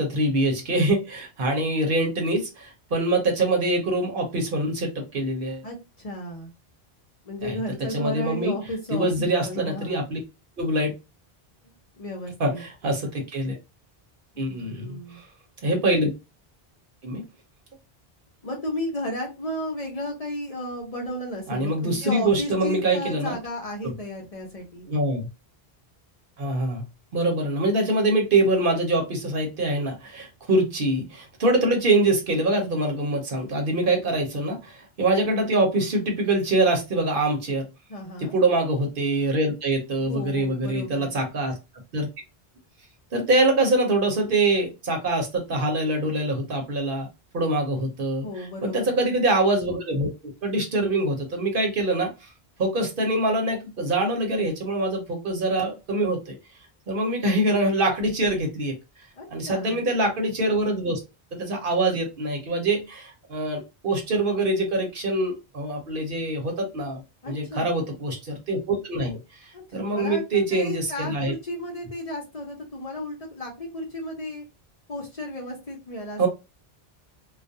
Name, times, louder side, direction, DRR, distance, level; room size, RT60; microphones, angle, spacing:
voice 1, 0.0-5.6 7.4-7.6 7.9-8.5 8.9-10.2 10.6-10.9 12.4-13.6 14.4-15.3 15.6-16.1 17.0-17.2 21.5-23.4 23.8-23.9 24.9-25.3 26.4-26.8 27.1-37.6 38.2-41.5 41.9-42.1 43.1-47.1 47.3-50.1 50.4-52.1 52.6-56.4 56.9-58.7 59.3-61.0 61.3-69.2 69.7-71.3 76.2-76.3, right 2 dB, 60° right, 3 dB, 0.9 m, -24 dB
voice 2, 5.6-6.5 7.3-10.0 11.6-12.6 14.5-15.2 18.4-24.9 37.9-38.3 40.0-41.2 48.2-49.0 59.2-59.8 67.2-67.8 69.5-74.4 74.9-76.3, left 1 dB, 40° left, 0 dB, 0.6 m, -34 dB
2.3 x 2.2 x 2.6 m, 0.26 s
omnidirectional pair, 1.0 m